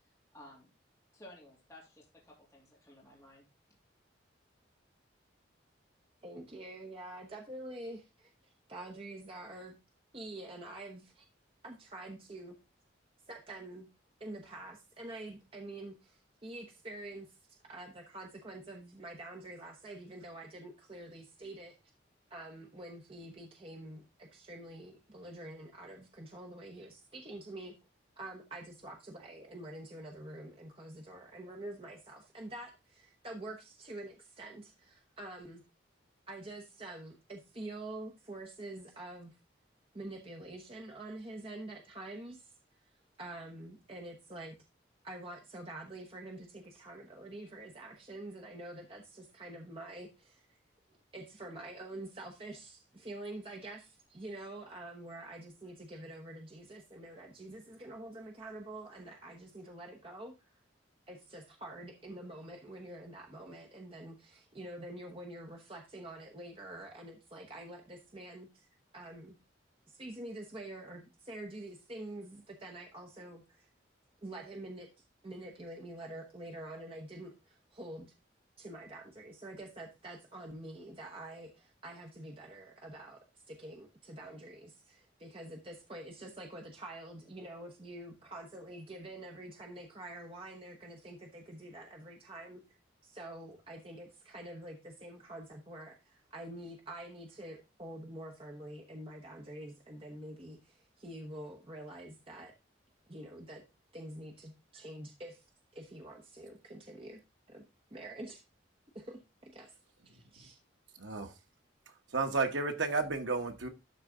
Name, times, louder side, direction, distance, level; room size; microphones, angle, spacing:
voice 1, 0.3-0.7 1.1-3.5, left 1 dB, 15° left, 2.6 m, -55 dB
voice 2, 6.2-9.7 10.1-11.2 11.6-12.6 13.3-13.9 14.2-21.8 22.3-27.7 28.2-35.6 36.3-39.4 39.9-42.5 43.2-44.6 45.0-50.5 51.1-60.3 61.1-68.7 68.9-69.4 69.9-73.7 74.2-74.9 75.2-78.1 78.6-83.2 83.5-92.8 93.0-102.5 103.1-103.6 103.9-105.4 105.7-107.2 107.5-107.6 107.9-108.4 108.9-109.7 110.0-110.6, right 1 dB, 30° right, 1.0 m, -47 dB
voice 3, 110.1-110.5 110.9-111.4 111.9-113.7, right 3 dB, 80° right, 1.3 m, -33 dB
12.0 x 4.1 x 3.7 m
head